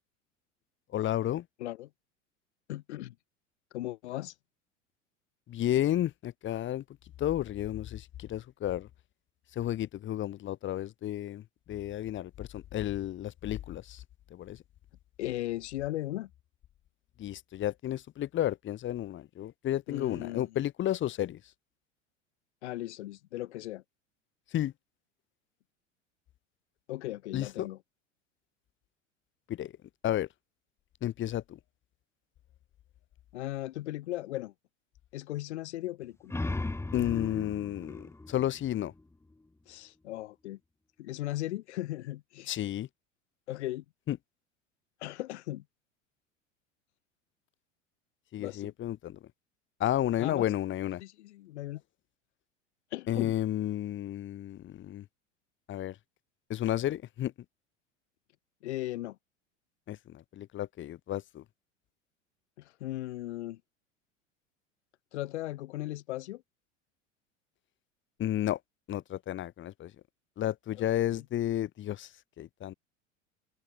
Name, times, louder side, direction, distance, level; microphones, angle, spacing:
voice 1, 0.9-1.4 5.5-6.8 7.2-8.9 9.5-14.0 14.3-14.6 17.2-21.4 24.5-24.7 27.3-27.7 29.5-29.7 30.0-30.3 31.0-31.6 36.9-38.9 42.5-42.9 44.1-44.2 48.3-49.2 49.8-51.0 53.1-55.0 55.7-55.9 56.5-57.3 59.9-61.4 68.2-68.6 68.9-69.9 70.4-72.1 72.4-72.7, left 12 dB, 30° left, 1.4 m, -32 dB
voice 2, 1.6-1.9 2.7-3.1 3.7-4.3 15.2-16.3 19.9-20.6 22.6-23.8 26.9-27.8 33.3-34.5 35.1-36.3 39.7-40.6 41.0-42.5 43.5-43.8 45.0-45.6 48.4-48.7 50.2-50.5 51.0-51.8 52.9-53.4 58.6-59.2 62.6-63.6 65.1-66.4 70.8-71.2, left 16 dB, 60° left, 1.0 m, -37 dB
sound 1, 36.0-39.5, left 2 dB, 5° left, 1.7 m, -37 dB
figure-of-eight pair, 80°, 38 cm